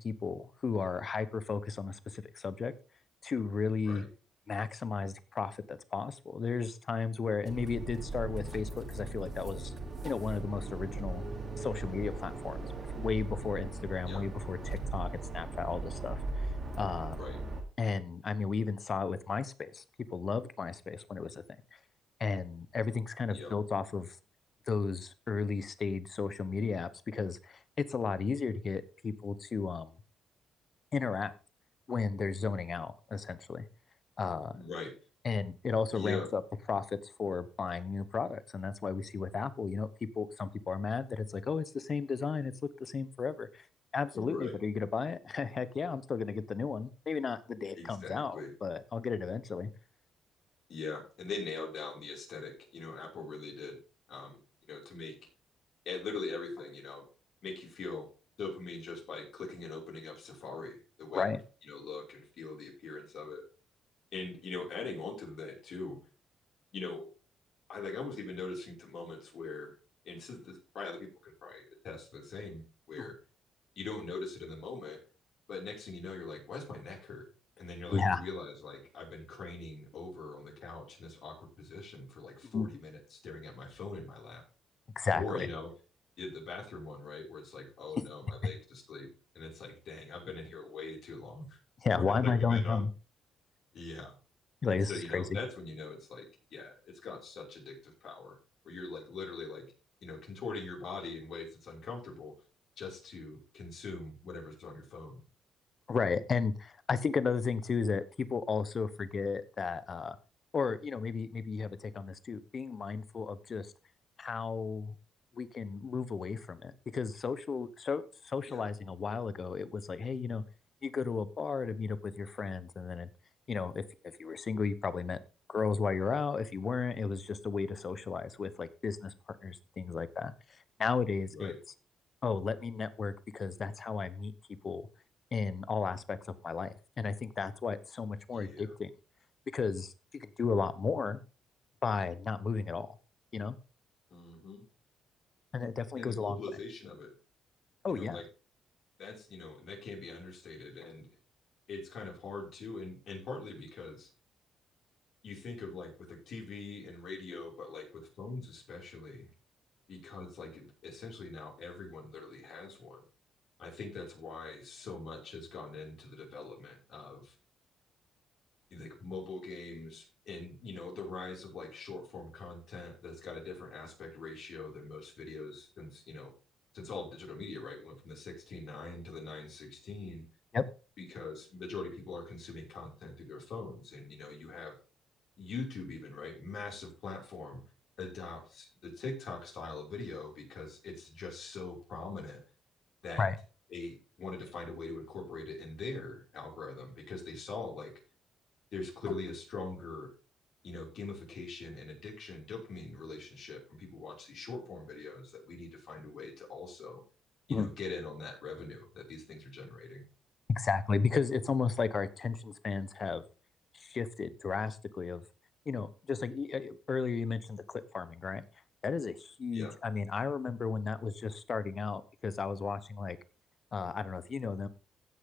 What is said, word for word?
people who are hyper focused on a specific subject to really Right. maximize the profit that's possible. There's times where and maybe it did start with Facebook 'cause I feel like that was, you know, one of the most original social media platforms way before Instagram, way Yeah. before TikTok and Snapchat, all this stuff. Uh, Right. and I mean, we even saw it with MySpace. People loved MySpace when it was a thing. And everything's kind of Yep. built off of those early stage social media apps because it's a lot easier to get people to, um, interact when they're zoning out, essentially. Uh, Right. and it also ramps Yeah. up the profits for buying new products, and that's why we see with Apple, you know, people some people are mad that it's like, "Oh, it's the same design, it's looked the same forever." Absolutely, but Right. are you gonna buy it? Heck yeah, I'm still gonna get the new one. Maybe not the day it comes out, Exactly. but I'll get it eventually. Yeah, and they nailed down the aesthetic, you know, Apple really did, um, you know, to make eh, literally everything, you know, make you feel dopamine just by clicking and opening up Safari, the way you, Right. you know, look and feel the appearance of it. And, you know, adding on to that too, you know, I like I was even noticing to moments where and since this probably other people can probably attest to the same, where you don't notice it in the moment, but next thing you know, you're like, "Why does my neck hurt?" And then you're like, you Yeah. realize, like, I've been craning over on the couch in this awkward position for, like, Mhm. forty minutes staring at my phone in my lap. Or, you Exactly. know, in the bathroom one, right, where it's like, "Oh, no, my leg's asleep." And it's like, "Dang, I've been in here way too long." Yeah, Or, why am I like, am I going not home? Yeah. Like, And this so, is you know, crazy. that's when you know it's like, yeah, it's got such addictive power where you're, like, literally, like, you know, contorting your body in ways that's uncomfortable just to consume whatever's on your phone. Right, and I think another thing too is that people also forget that, uh or, you know, maybe maybe you have a take on this too, being mindful of just how we can move away from it, because social so Yeah. socializing a while ago, it was like, "Hey," you know, you go to a bar to meet up with your friends, and then it you know, if if you were single, you probably met girls while you were out, if you weren't, it was just a way to socialize with, like, business partners, things like that. Nowadays, Right. it's, "Oh, let me network because that's how I meet people in all aspects of my life," and I think that's why it's so much more Yeah. addicting because you could do a lot more by not moving at all, you know? Mhm. And it definitely And the goes a long way. globalization of it, you Oh, know, yeah. like, that's you know, that can't be understated, and it's kind of hard too, and and partly because you think of, like, with the TV and radio, but, like, with phones especially, because, like, e essentially now everyone literally has one. I think that's why so much has gone into the development of like, mobile games and, you know, the rise of, like, short form content that's got a different aspect ratio than most videos since, you know, since all digital media, right, went from the sixteen nine to the nine sixteen Yep. because majority of people are consuming content through their phones, and, you know, you have YouTube even, right, massive platform adopts the TikTok style of video because it's just so prominent that Right. they wanted to find a way to incorporate it in their algorithm because they saw, like, there's clearly a stronger, you know, gamification and addiction dopamine relationship when people watch these short form videos that we need to find a way to also, you know, Mm. get in on that revenue that these things are generating. Exactly, because it's almost like our attention spans have shifted drastically of you know, just like y uh, earlier you mentioned the clip farming, right? That is a huge Yeah. I mean, I remember when that was just starting out because I was watching, like, uh, I don't know if you know them,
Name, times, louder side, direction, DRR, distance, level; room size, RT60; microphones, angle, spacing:
voice 1, 0.0-2.7 3.2-4.0 4.5-9.7 10.0-11.2 11.6-12.6 13.0-15.1 15.3-16.5 16.8-17.2 17.8-19.8 20.1-21.4 21.7-21.8 22.2-24.2 24.7-29.9 30.9-31.3 31.9-33.6 34.2-34.5 35.2-36.4 36.7-39.9 40.2-42.5 42.8-43.7 43.9-49.7 61.1-61.4 73.0-73.1 77.9-78.2 82.5-82.7 85.0-85.5 91.8-92.9 94.6-95.4 105.9-110.2 110.5-113.7 114.2-115.0 115.3-120.4 120.8-123.1 123.5-123.8 124.2-125.2 125.5-129.1 129.4-131.5 132.2-134.3 134.6-134.8 135.3-136.2 136.4-138.9 139.5-141.2 141.8-143.0 143.3-143.5 145.5-146.4 147.8-148.2 180.5-180.7 193.2-193.3 207.5-207.7 210.5-213.2 213.7-215.2 215.7-218.4 218.8-223.2 223.7-224.7, left 5 dB, 45° left, 14 dB, 1.0 m, -34 dB
sound 1, 7.5-17.6, right 3 dB, 40° right, 2.8 m, -38 dB
voice 2, 34.5-34.9 35.9-36.3 44.1-44.5 47.7-48.5 50.7-53.8 54.1-54.4 54.7-55.2 55.9-57.1 57.4-58.1 58.4-61.3 61.6-63.4 64.1-66.0 66.7-67.1 67.7-69.7 70.0-73.2 73.8-75.0 75.5-77.2 77.6-84.4 85.1-85.7 86.2-89.1 89.3-91.6 92.0-92.8 93.7-94.2 94.7-98.4 98.6-99.7 100.0-102.3 102.8-105.2 118.4-118.7 131.3-131.6 138.3-138.7 144.1-144.6 146.0-147.1 147.8-148.3 149.0-151.1 151.7-154.1 155.2-159.3 159.9-163.0 163.6-167.3 168.7-176.3 176.7-180.3 181.0-184.8 185.4-187.6 188.0-192.4 193.0-193.3 193.7-197.9 198.7-200.1 200.6-207.0 207.5-210.0 219.5-219.7, left 3 dB, 65° left, -2 dB, 5.9 m, -43 dB
16.0 x 6.5 x 3.8 m, 0.35 s
cardioid pair, 90°, 0 cm